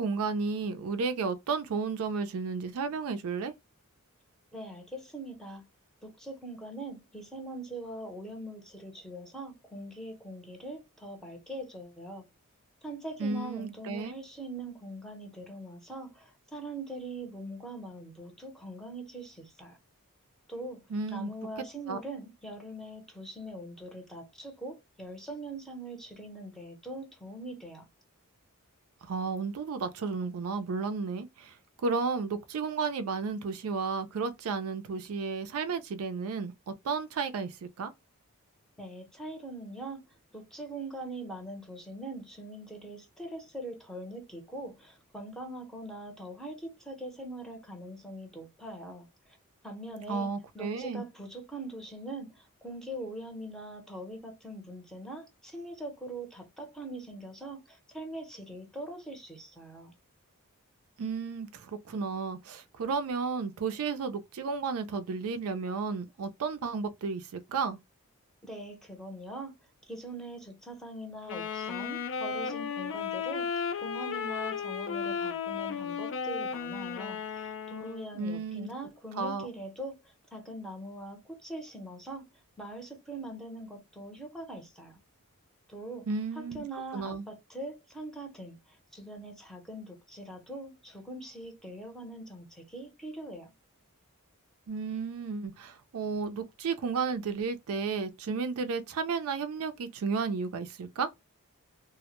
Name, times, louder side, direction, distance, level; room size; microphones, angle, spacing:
voice 1, 0.0-3.5 13.2-14.1 20.9-21.3 21.9-22.0 29.1-31.5 31.8-37.9 50.1-51.0 61.0-67.8 78.2-78.7 79.2-79.5 86.1-86.6 86.9-87.2 94.7-101.1, right 4 dB, 70° right, 0.4 m, -33 dB
voice 2, 4.5-5.7 6.0-12.3 12.8-19.8 20.5-27.9 38.8-40.0 40.3-49.4 49.6-59.9 68.4-69.5 69.9-82.3 82.6-85.0 85.7-86.1 86.3-93.5, right 1 dB, ahead, 0.7 m, -42 dB
Wind instrument woodwind instrument, 71.2-78.2, left 6 dB, 60° left, 0.4 m, -34 dB
2.1 x 2.0 x 2.9 m
head